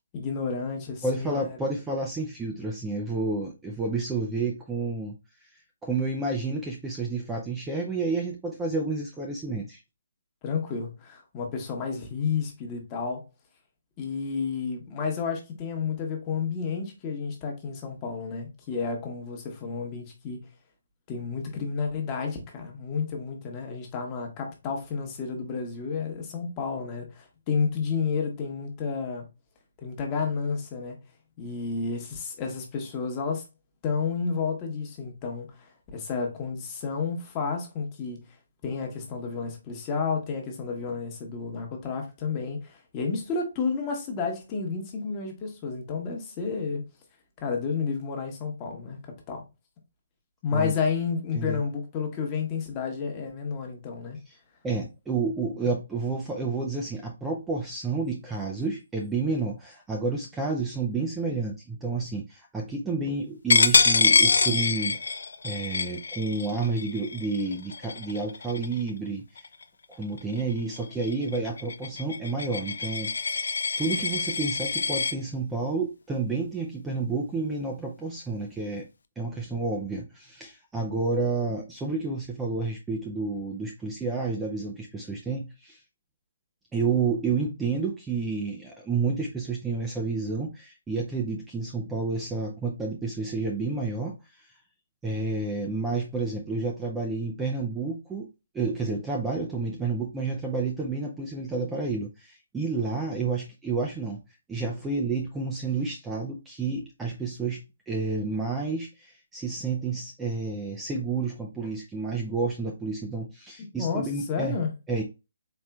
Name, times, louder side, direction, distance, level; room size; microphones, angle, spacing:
voice 1, 0.1-1.5 10.4-13.2 14.0-20.5 21.1-29.2 29.8-31.0 31.4-33.4 33.8-38.2 38.6-46.8 47.4-49.4 50.4-54.2 113.8-114.7, left 5 dB, 25° left, 1.1 m, -31 dB
voice 2, 1.0-5.1 5.8-9.8 50.5-50.7 51.3-51.6 54.3-54.4 54.6-69.5 69.9-78.9 79.2-85.8 86.7-94.5 95.0-98.3 98.5-104.2 104.5-114.6 114.9-115.0, right 3 dB, 10° right, 0.5 m, -30 dB
Coin (dropping), 63.5-68.9 69.4-69.6 70.0-75.1, left 4 dB, 75° left, 0.5 m, -25 dB
4.3 x 3.1 x 2.3 m
hypercardioid pair, 160°, 0 cm